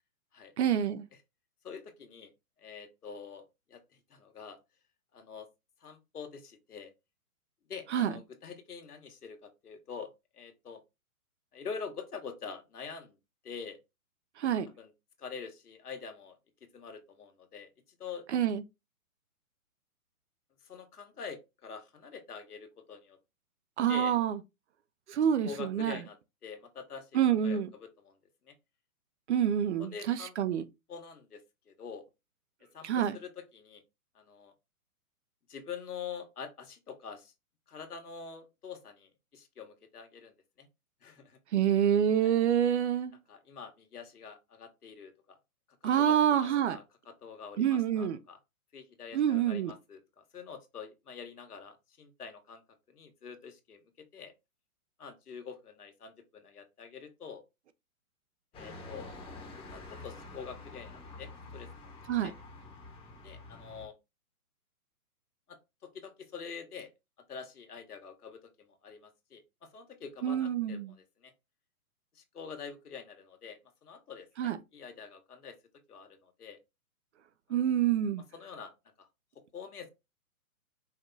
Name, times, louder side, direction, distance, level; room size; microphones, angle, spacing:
voice 1, 0.6-1.1 7.9-8.1 14.4-14.7 18.3-18.6 23.8-24.4 25.1-26.0 27.1-27.7 29.3-30.6 32.8-33.2 41.5-43.1 45.8-46.8 47.6-48.2 49.1-49.7 62.1-62.3 70.2-70.9 74.4-74.6 77.5-78.2, right 9 dB, 50° right, 0.7 m, -27 dB
voice 2, 1.6-2.3 2.6-3.8 4.1-4.6 5.1-5.5 5.8-6.9 7.7-10.8 11.5-13.1 13.4-13.8 14.8-14.9 15.2-16.4 16.7-17.7 18.0-18.3 20.7-23.2 23.9-24.2 25.4-27.1 27.4-28.1 28.4-28.5 29.8-30.3 30.9-32.1 32.7-33.8 34.1-34.5 35.5-37.3 37.7-40.7 41.0-41.4 42.2-42.3 43.3-45.4 46.0-48.4 48.7-52.6 52.9-53.8 54.1-54.3 55.0-57.4 58.5-59.1 59.7-61.7 62.2-62.3 63.2-63.9 65.5-66.9 67.3-71.3 72.1-75.6 75.9-76.6 78.3-78.7 79.0-79.1 79.5-79.9, left 6 dB, 90° left, 1.5 m, -45 dB
sound 1, 58.5-63.8, left 3 dB, 10° left, 0.9 m, -47 dB
5.2 x 2.3 x 3.9 m
hypercardioid pair, 145°, 44 cm